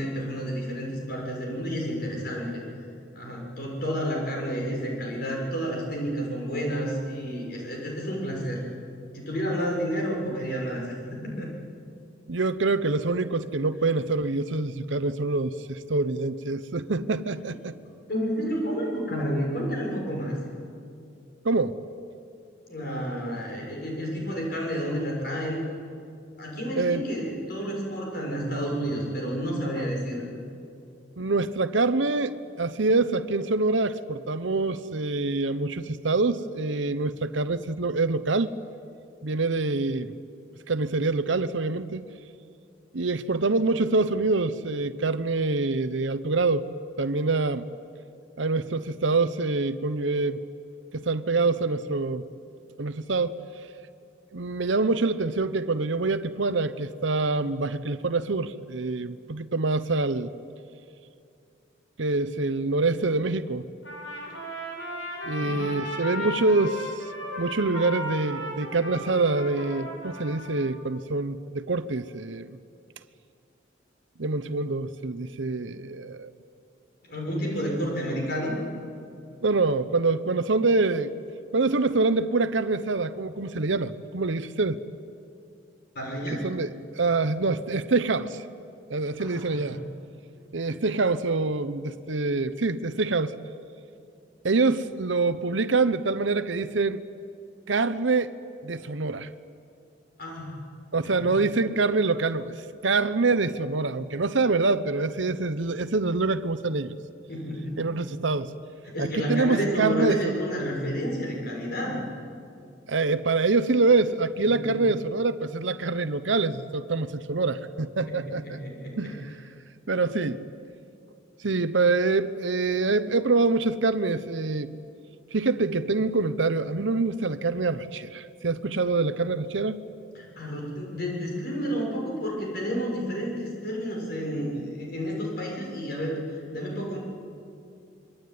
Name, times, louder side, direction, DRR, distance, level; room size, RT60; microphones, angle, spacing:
voice 1, 0.0-2.6 3.1-8.6 9.1-11.5 17.5-17.6 18.1-20.4 22.7-25.6 26.4-30.2 65.4-65.7 77.1-78.6 85.9-86.5 89.2-89.8 100.2-100.5 101.0-101.3 107.3-107.8 108.8-112.0 114.5-114.8 118.1-119.1 130.1-137.0, equal, 55° left, 0 dB, 6.6 m, -30 dB
voice 2, 12.3-17.7 21.4-21.8 26.7-27.0 29.8-29.9 31.2-38.5 39.2-40.1 40.7-42.0 42.9-46.7 47.0-47.7 48.4-50.4 50.9-52.2 52.8-53.4 54.3-60.3 62.0-63.7 65.3-67.1 67.4-72.6 74.2-76.3 79.4-81.1 81.5-84.8 86.3-88.4 88.9-89.8 90.5-93.4 94.4-97.0 97.7-98.3 98.6-99.3 100.9-102.5 102.8-107.0 107.8-108.5 109.0-110.3 112.9-118.6 119.0-119.2 119.9-120.4 121.4-124.7 125.3-129.9, right 3 dB, 75° right, 11 dB, 0.9 m, -25 dB
Trumpet, 63.8-70.8, left 1 dB, 85° left, 7.9 m, -35 dB
27.0 x 23.5 x 9.4 m, 2.5 s
head